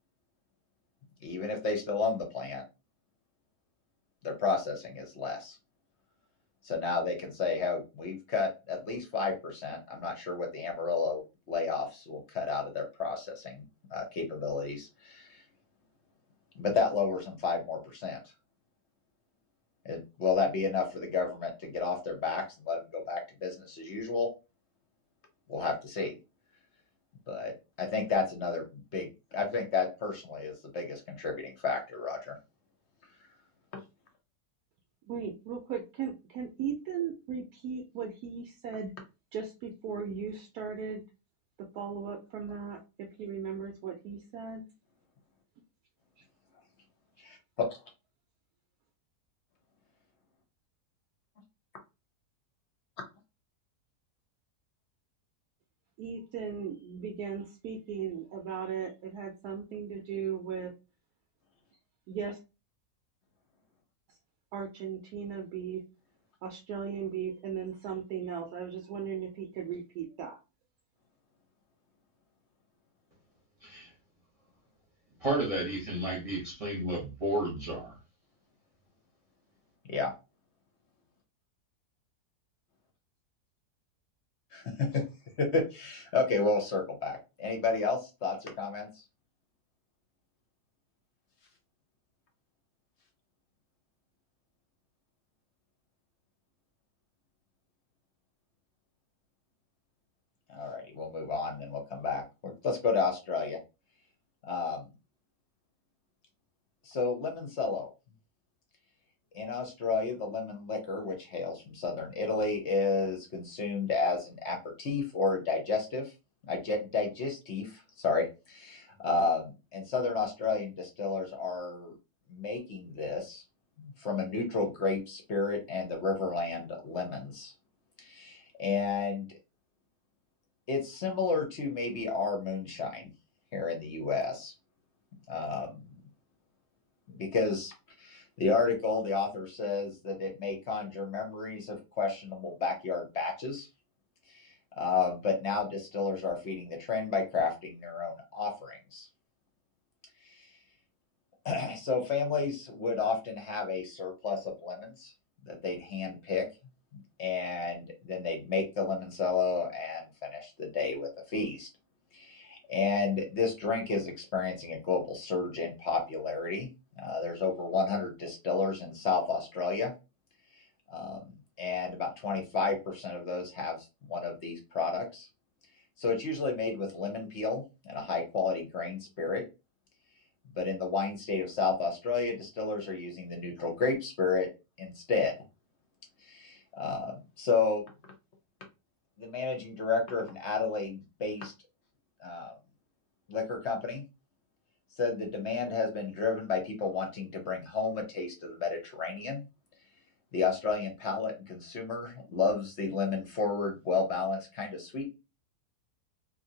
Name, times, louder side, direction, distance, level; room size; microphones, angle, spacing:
voice 1, 1.2-2.6 4.2-5.6 6.6-11.2 11.5-13.6 13.9-15.4 16.6-18.2 19.8-24.3 25.5-26.1 27.3-27.5 27.8-28.6 28.9-32.3 47.2-47.7 79.9-80.1 84.5-85.0 85.4-88.9 100.5-103.6 104.5-104.8 106.8-107.9 109.3-116.1 116.4-121.9 122.3-123.4 123.8-127.5 128.0-129.3 130.7-133.1 133.5-134.5 135.3-135.8 137.1-137.7 138.0-143.7 144.8-149.1 151.4-155.1 155.5-156.4 157.2-161.7 162.1-166.7 167.0-169.9 170.9-171.3 171.6-175.3 176.0-179.4 180.6-184.5 184.8-185.3 186.2-187.8 189.2-191.5 192.2-192.5 193.3-194.0 195.0-199.4 200.3-205.1, left 4 dB, 55° left, 0.8 m, -32 dB
voice 2, 35.1-38.9 39.3-41.0 41.6-44.7 56.0-60.7 62.1-62.4 64.5-65.8 66.4-70.4, right 7 dB, 75° right, 1.1 m, -37 dB
voice 3, 73.6-73.9 75.2-78.0, right 1 dB, 30° right, 0.7 m, -32 dB
2.8 x 2.6 x 2.6 m
omnidirectional pair, 1.7 m